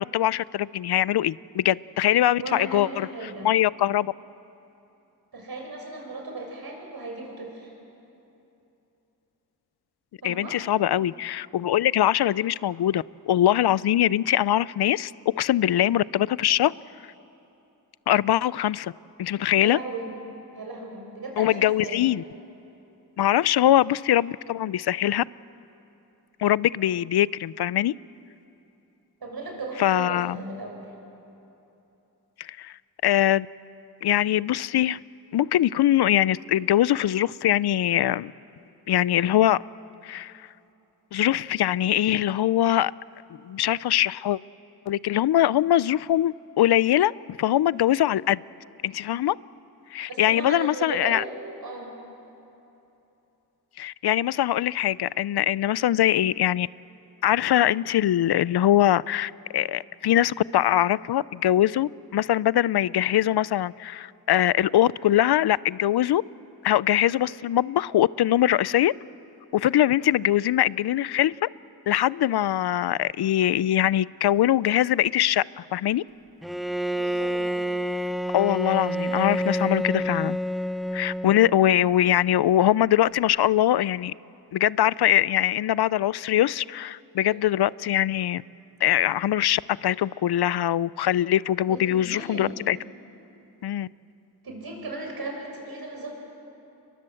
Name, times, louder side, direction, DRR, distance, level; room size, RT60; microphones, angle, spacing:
voice 1, 0.0-3.1 3.4-4.1 10.2-16.7 18.1-18.9 19.2-19.8 21.4-22.2 23.2-25.2 26.4-27.9 29.8-30.4 32.4-32.7 33.0-33.5 34.0-35.0 35.3-38.3 38.9-39.6 40.0-40.3 41.1-42.9 43.4-44.4 44.9-47.1 47.4-48.4 48.8-49.4 49.9-51.2 53.8-56.7 57.2-66.2 66.6-68.9 69.5-71.5 71.9-76.0 78.3-80.4 80.9-84.1 84.5-88.4 88.8-92.8 93.6-93.9, left 12 dB, 75° left, 21 dB, 0.5 m, -22 dB
voice 2, 2.4-3.5 5.3-7.7 10.2-10.6 19.5-20.1 20.5-22.0 29.2-30.9 50.1-51.3 51.6-51.9 76.9-77.5 87.1-87.3 91.7-92.5 94.4-96.1, right 2 dB, 65° right, 1 dB, 7.1 m, -36 dB
Bowed string instrument, 76.4-81.9, equal, ahead, 0.5 m, -28 dB
29.5 x 22.0 x 7.7 m, 2.9 s
cardioid pair, 65°, 39 cm